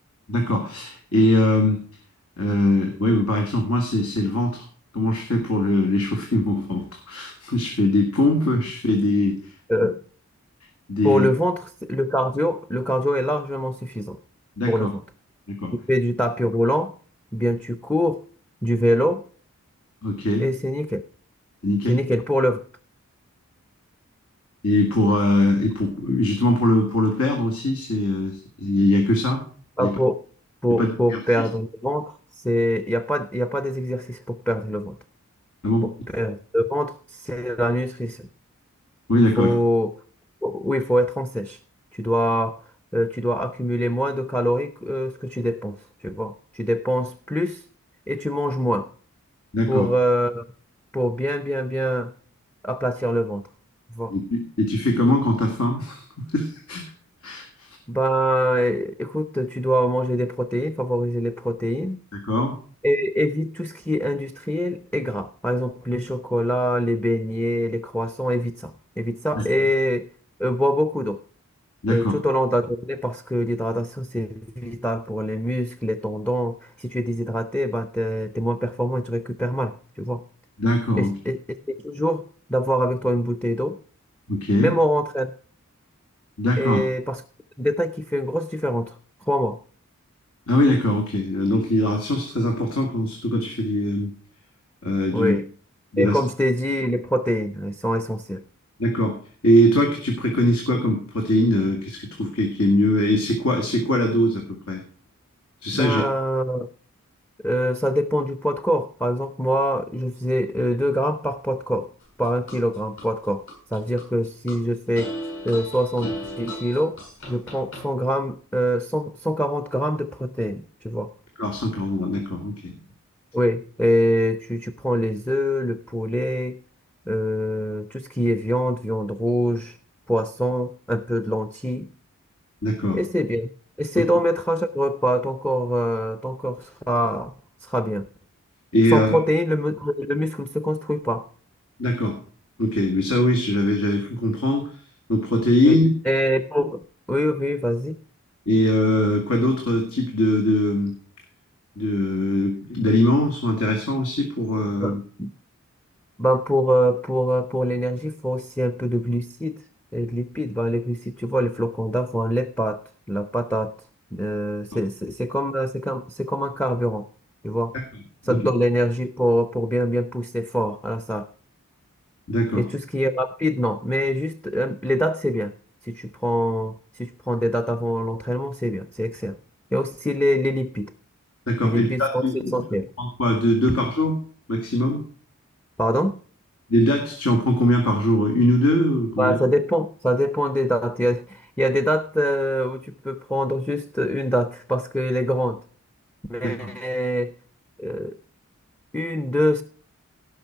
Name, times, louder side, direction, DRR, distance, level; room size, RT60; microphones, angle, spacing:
voice 1, 0.3-1.8 2.4-4.7 4.9-9.5 9.8-9.9 10.9-11.3 14.6-14.9 15.5-15.7 20.0-20.5 21.6-22.0 24.6-29.4 29.8-30.0 30.8-31.2 35.6-35.9 39.1-39.5 49.5-49.9 54.1-56.9 57.2-57.8 62.1-62.6 69.3-69.4 71.8-72.2 80.6-81.2 84.3-84.8 86.4-86.8 90.5-94.1 94.8-95.4 95.9-96.2 98.8-99.2 99.4-104.8 105.6-106.0 121.4-122.8 132.6-133.0 134.0-134.1 138.7-139.2 141.8-142.2 142.6-144.7 145.1-145.9 148.5-150.9 151.8-155.0 167.7-167.8 168.3-168.4 172.3-172.7 181.5-182.6 183.0-184.2 184.5-185.0 186.7-189.4 196.4-196.7, left 1 dB, 80° left, 2 dB, 2.1 m, -21 dB
voice 2, 11.0-14.2 14.7-15.0 15.7-16.9 17.3-18.2 18.6-19.2 20.4-21.0 21.9-22.6 29.8-30.2 30.6-35.0 36.1-38.3 39.4-39.9 40.4-41.6 41.9-42.6 42.9-47.6 48.1-48.9 49.7-50.5 50.9-52.1 52.6-53.4 53.9-54.1 57.9-62.0 62.8-70.1 70.4-71.2 71.9-80.2 81.0-81.4 81.7-83.8 84.6-85.3 86.6-87.2 87.6-89.0 89.3-89.6 95.1-95.4 96.0-98.4 105.7-106.7 107.4-111.9 112.2-113.5 113.7-115.1 115.4-117.0 117.3-121.1 123.3-126.6 127.1-129.8 130.1-131.9 132.9-133.5 133.8-137.3 137.6-138.1 138.9-141.2 145.6-148.0 154.8-155.3 156.2-159.6 159.9-162.8 163.1-163.7 164.1-167.1 167.4-167.7 168.2-171.3 172.6-175.5 175.8-179.4 179.7-180.9 181.6-182.2 182.5-182.9 185.8-186.2 189.2-195.6 196.3-197.3 197.8-198.2 198.9-199.6, equal, 5° left, 10 dB, 0.5 m, -24 dB
sound 1, 112.0-113.0 113.5-114.6 115.0-117.8, equal, 60° left, 6.8 m, -35 dB
17.5 x 5.9 x 4.6 m, 0.43 s
head